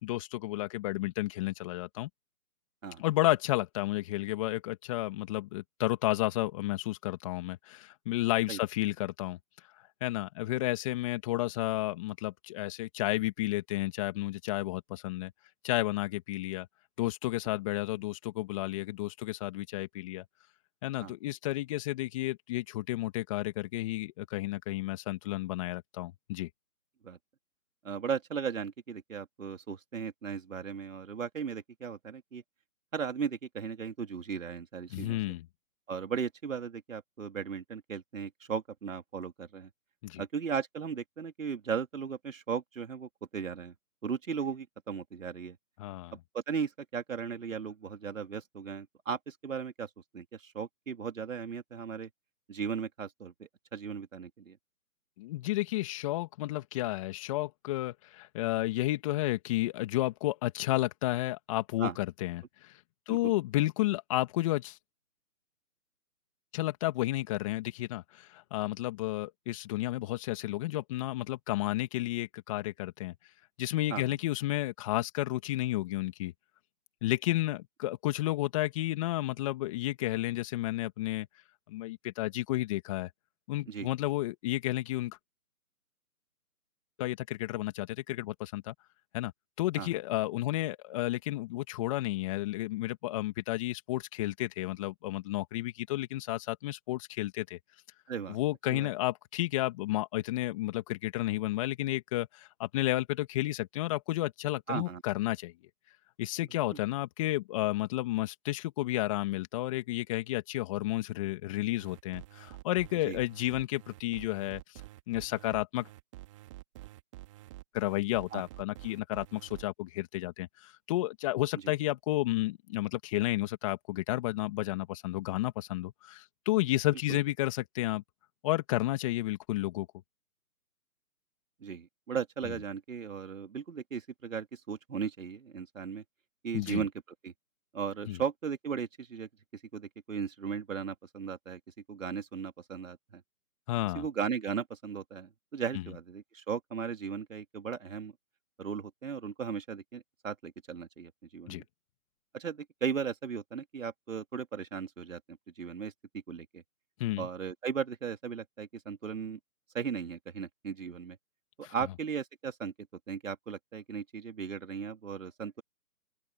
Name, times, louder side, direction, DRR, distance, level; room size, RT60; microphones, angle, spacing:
voice 1, 0.0-2.1 3.0-9.4 10.0-15.3 15.6-16.7 17.0-20.2 20.8-26.5 34.9-35.5 40.0-40.2 45.8-46.1 55.2-62.8 63.1-64.8 66.5-73.1 73.6-76.3 77.0-81.3 81.7-83.1 83.5-85.2 87.0-88.7 89.1-89.3 89.6-97.6 98.3-105.5 106.2-114.6 115.1-115.9 117.7-128.0 128.4-129.9 136.5-136.8 138.1-138.2 143.7-144.1 151.5-151.6 157.0-157.3 161.6-161.7, left 17 dB, 20° left, 2.5 m, -32 dB
voice 2, 27.8-32.4 32.9-35.2 35.9-39.7 40.2-43.7 44.0-45.6 46.1-52.1 52.5-54.6 61.8-62.0 63.1-63.3 73.9-74.0 83.7-83.9 89.8-89.9 98.1-98.4 98.7-98.9 104.7-105.0 106.7-106.8 113.0-113.2 118.3-118.4 121.5-121.6 127.1-127.2 131.6-136.0 136.4-136.9 137.2-137.3 137.7-139.3 139.7-141.6 141.9-143.2 143.9-148.1 148.6-151.6 152.3-155.9 156.3-156.6 157.2-159.4 159.7-161.2 161.6-162.7 163.1-165.6, right 6 dB, 55° right, 3.1 m, -36 dB
sound 1, 111.8-119.6, right 17 dB, 20° right, 2.0 m, -49 dB
open air
figure-of-eight pair, 155°, 46 cm